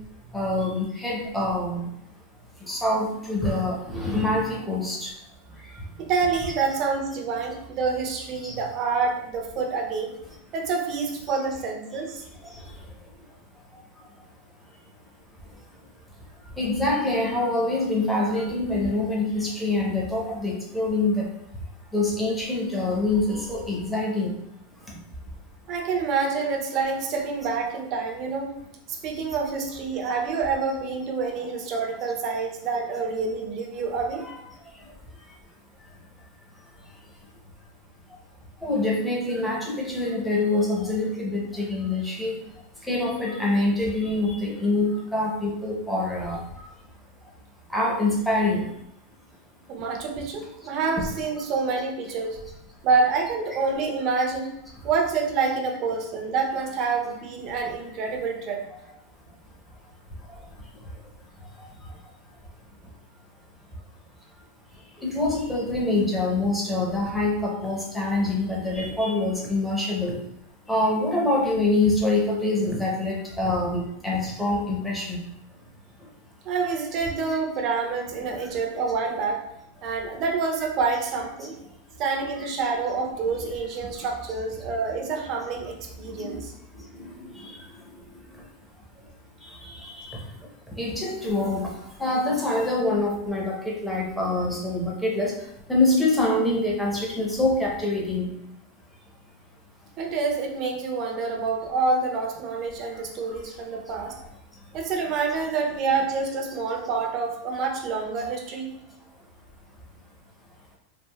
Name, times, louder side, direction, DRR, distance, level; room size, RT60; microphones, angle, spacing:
voice 1, 0.3-1.9 2.7-5.1 8.4-8.5 16.6-21.3 21.9-24.3 34.2-34.4 38.6-42.4 42.9-46.4 47.7-48.7 65.0-70.1 70.7-75.2 82.4-82.5 86.2-86.3 89.4-90.2 90.8-91.6 92.0-95.3 95.7-98.3, left 2 dB, 5° left, -3 dB, 0.8 m, -25 dB
voice 2, 6.0-10.1 10.5-12.2 25.7-28.5 28.9-34.2 49.7-52.4 52.8-54.5 54.8-58.6 76.5-79.4 79.8-81.5 82.0-86.5 100.0-104.1 104.7-108.7, right 4 dB, 45° right, 2 dB, 0.6 m, -27 dB
3.3 x 2.3 x 2.2 m, 0.81 s
supercardioid pair, 130°, 0 cm